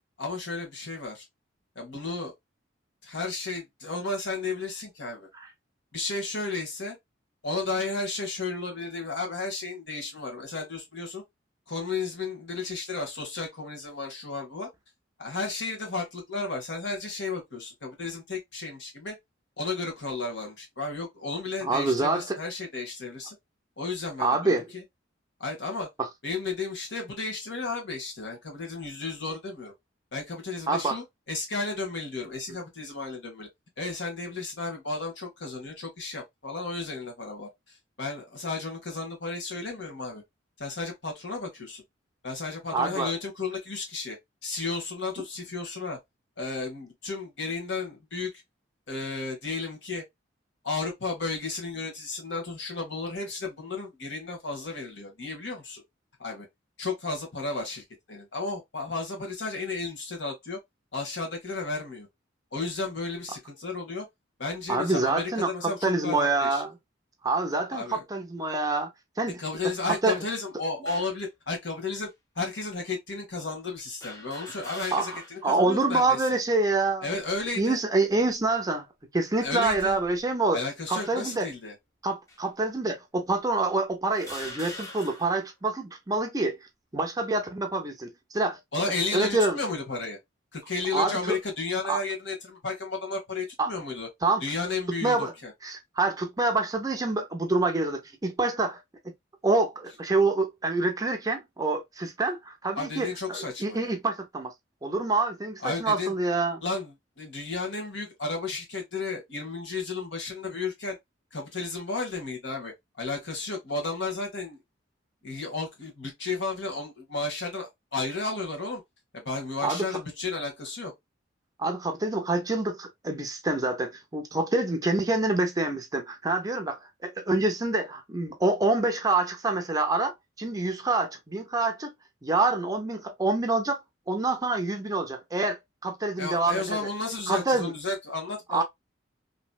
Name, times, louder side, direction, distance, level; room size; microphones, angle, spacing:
voice 1, 0.2-1.2 1.7-2.3 3.0-5.3 5.9-7.0 7.4-11.2 11.7-14.7 15.2-19.2 19.6-23.4 23.8-24.8 25.4-25.9 26.2-29.7 30.1-33.5 33.8-37.5 38.0-40.2 40.6-41.8 42.2-44.2 44.4-46.0 46.4-48.3 48.9-50.0 50.6-55.8 56.2-56.5 56.8-60.6 60.9-62.1 62.5-64.1 64.4-66.6 67.7-68.0 69.4-72.1 72.3-76.4 77.0-77.8 79.4-80.0 80.5-81.7 88.7-90.2 90.5-94.1 94.4-95.5 102.8-103.9 105.6-106.1 106.6-111.0 111.3-114.6 115.2-118.8 119.1-120.9 136.2-138.6, left 3 dB, 70° left, 1.3 m, -33 dB
voice 2, 21.6-22.4 24.2-24.6 26.0-26.1 30.7-31.0 32.5-32.6 42.7-43.1 64.7-66.7 67.2-68.9 69.2-69.4 70.0-70.2 74.9-77.1 77.6-78.9 79.1-80.6 80.9-81.5 82.0-86.6 86.9-88.6 89.1-89.6 90.9-91.4 91.9-92.0 93.6-93.7 94.2-94.4 95.0-95.3 95.6-98.8 99.4-104.5 104.8-106.6 119.6-120.0 121.6-131.9 132.2-133.8 134.1-135.6 135.8-136.6 137.3-137.7 138.5-138.6, right 2 dB, 20° right, 0.5 m, -26 dB
sound 1, 70.8-71.2 72.1-72.2 74.0-75.5 75.9-76.0 77.1-77.6 78.3-78.5 79.5-80.3 80.9-81.4 82.3-82.4 83.3-83.4 84.1-85.5, left 1 dB, 15° left, 0.7 m, -43 dB
3.1 x 2.7 x 2.3 m
head